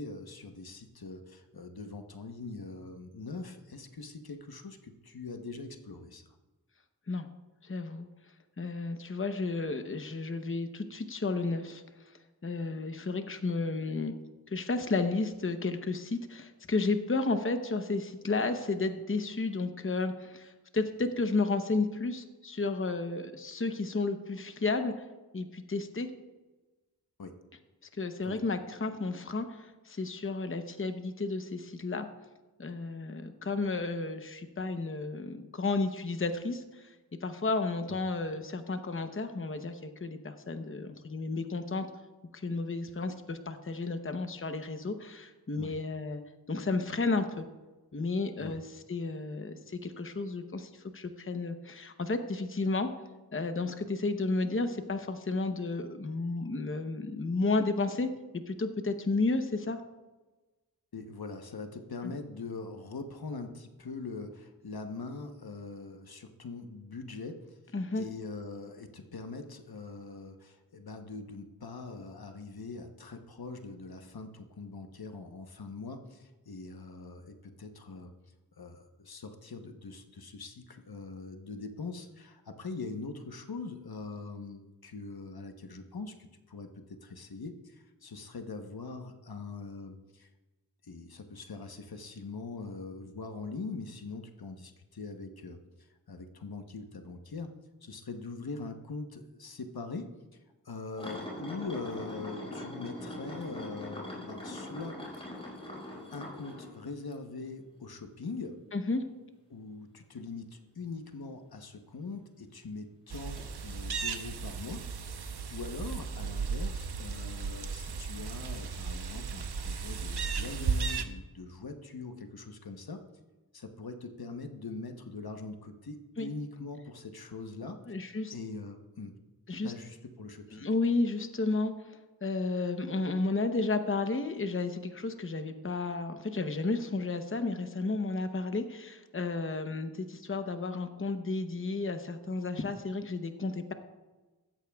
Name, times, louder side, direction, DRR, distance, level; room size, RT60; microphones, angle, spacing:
voice 1, 0.0-6.3 27.2-27.3 28.2-28.4 37.9-38.0 45.6-45.8 48.4-48.6 60.9-67.6 68.0-78.1 78.6-90.3 90.8-97.5 97.8-100.1 100.6-105.3 106.1-108.6 109.5-114.9 115.3-123.0 123.5-127.8 128.3-129.1 129.6-130.7, left 3 dB, 70° left, 6 dB, 1.0 m, -42 dB
voice 2, 7.6-8.1 8.6-11.8 12.4-14.2 14.5-25.0 25.3-26.1 27.9-32.1 32.6-36.9 37.2-41.9 42.3-46.2 46.5-47.4 47.9-52.9 53.3-58.1 58.5-59.8 62.0-62.1 67.7-68.0 108.7-109.0 126.2-126.3 127.9-128.3 129.5-129.7 130.5-143.7, left 3 dB, 35° left, 7 dB, 0.8 m, -32 dB
sound 1, 101.0-107.5 107.9-108.1 111.5-111.6 113.3-113.4, left 1 dB, 15° left, 4.5 m, -42 dB
sound 2, 113.1-121.0, right 5 dB, 90° right, 0.8 m, -35 dB
16.0 x 13.5 x 2.3 m, 1.2 s
wide cardioid pair, 80°, 38 cm